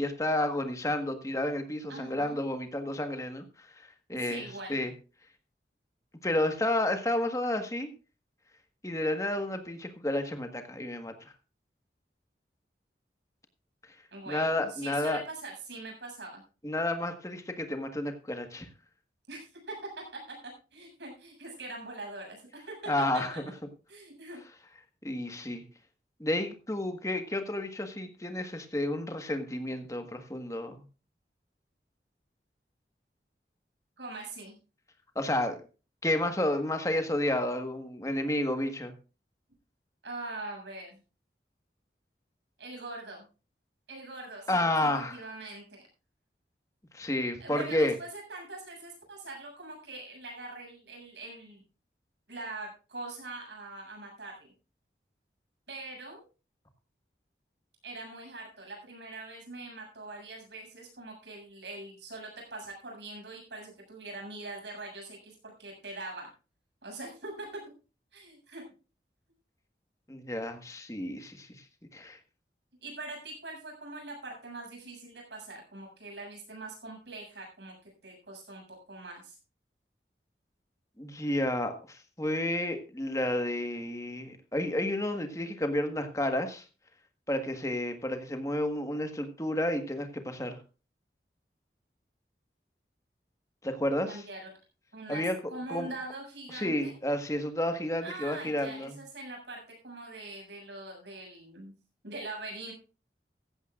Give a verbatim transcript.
ya está agonizando, tirada en el piso, sangrando, Ah, vomitando sangre, ¿no? sí, igual. Este, pero estaba, estaba más o menos así, y de la nada una pinche cucaracha me ataca y me mata. Bueno, Nada, sí suele nada, pasar, sí me pasaba. nada más triste que te mate una cucaracha. Es que eran voladoras. Ah, y sí. De ahí tú, ¿qué, qué otro bicho así tienes este un resentimiento profundo? ¿Cómo así? O sea, ¿qué más, o- más hayas odiado? ¿Algún enemigo, bicho? A ver, el gordo. El gordo, sí, Ah, definitivamente. sí, ¿por Bueno, después qué? de tantas veces pasarlo, como que le agarré el, el- el- la cosa a, a matarlo. Pero era muy harto. La primera vez me mató varias veces, como que el, el solo te pasa corriendo y parece que tuviera miras de rayos X porque te daba. O sea, Ya, sí, sí, sí, sí, sí. ¿y para ti cuál fue como la parte más difícil de pasar? Como que la viste más compleja, como que te costó un poco más. Ya, fue la de... Hay, hay uno donde tienes que cambiar unas caras para que se, para que se mueva un- una estructura y tengas que pasar. ¿Te acuerdas? Cambiaron Había unas, co- como un como... dado gigante. Sí, así es, un dado gigante que va Ah, ya, esa girando. es en la parte como de, de lo, del, del laberinto.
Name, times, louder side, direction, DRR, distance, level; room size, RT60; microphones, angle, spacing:
voice 1, 0.0-4.9 6.2-7.9 8.8-11.3 14.3-15.2 16.6-18.7 22.9-23.4 25.0-25.6 26.2-30.8 35.1-35.6 36.0-38.9 44.5-45.2 46.9-48.0 70.1-71.6 71.9-72.2 81.0-86.6 87.3-90.6 93.6-94.2 95.1-95.4 95.7-95.9 96.5-99.0, left 1 dB, 20° left, 6 dB, 1.5 m, -31 dB
voice 2, 1.9-2.4 4.1-4.8 14.1-16.4 19.3-20.4 20.7-22.7 23.1-23.4 23.9-24.4 34.0-34.6 40.0-41.0 42.6-43.3 43.9-45.8 47.4-51.6 52.3-54.5 55.7-56.2 57.8-66.3 66.8-67.5 68.1-68.6 72.8-77.7 78.0-79.4 94.1-94.5 94.9-97.0 98.0-101.7 102.0-102.7, right 2 dB, 85° right, 1 dB, 7.3 m, -43 dB
15.0 x 15.0 x 2.5 m, 0.33 s
head